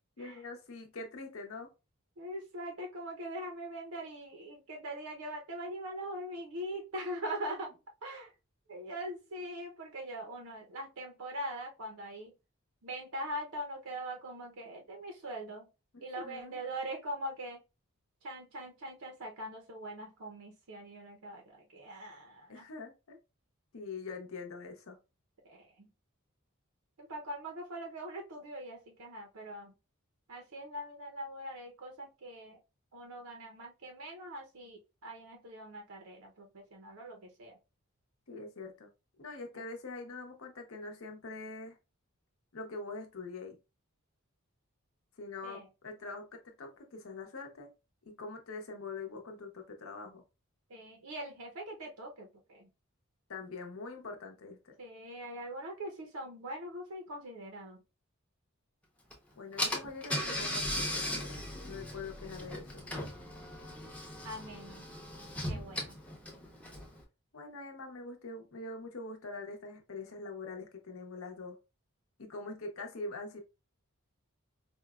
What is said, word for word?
Niño, sí, qué triste, ¿no? Exacto, es como que déjame vender y, y que te diga que va- te va a llevar las hormiguitas. Y yo sí, porque yo, uno, las temporadas, cuando hay ventas altas, uno quedaba como que, este es mi sueldo. Y los Ujú. vendedores como que, chan, chan, chan, chan, sacando sus buenas comisiones. Y uno quedaba como que, ah, Sí, yo entiendo eso. sí. Y para colmo que fue lo que uno estudió y así que, ajá, pero así es la vida laboral. Hay cosas que uno gana más que menos, así hayan estudiado una carrera profesional o lo que sea. Sí, es cierto. No, y es que a veces ahí nos damos cuenta que no siempre es lo que vos estudiéis, sino Sí, el trabajo que te toque, quizás la suerte, y cómo te desenvolves vos con tu propio trabajo. sí. Y el jefe que te toque, porque También muy importante este. sí, hay algunos que sí son buenos jefes y considerados. Bueno, en estos años estoy conforme, así que no me puedo quejar de eso. Amén. Qué bueno. Bueno, Emma, me gustó, me dio mucho gusto hablar de estas experiencias laborales que tenemos las dos y cómo es que casi así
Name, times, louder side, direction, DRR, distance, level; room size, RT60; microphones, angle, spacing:
voice 1, 0.2-1.7 7.5-7.6 15.9-16.6 22.5-23.2 23.7-25.0 38.3-38.9 39.2-41.8 42.5-43.6 45.2-47.7 48.0-50.2 53.3-54.7 59.4-62.8 65.4-65.6 67.3-71.6 72.2-73.4, left 3 dB, 70° left, 3 dB, 0.7 m, -44 dB
voice 2, 2.2-7.7 8.0-8.3 8.7-12.3 12.8-15.7 16.0-17.6 18.2-22.7 25.4-25.9 27.0-29.7 30.3-32.6 32.9-37.6 39.5-39.6 45.4-45.7 50.7-52.7 54.8-57.8 64.2-64.8 65.5-66.0, right 1 dB, 85° right, 2 dB, 0.7 m, -42 dB
Car / Engine, 59.1-59.2 59.6-67.0, left 1 dB, 5° left, 0.5 m, -38 dB
4.4 x 2.1 x 2.3 m, 0.28 s
head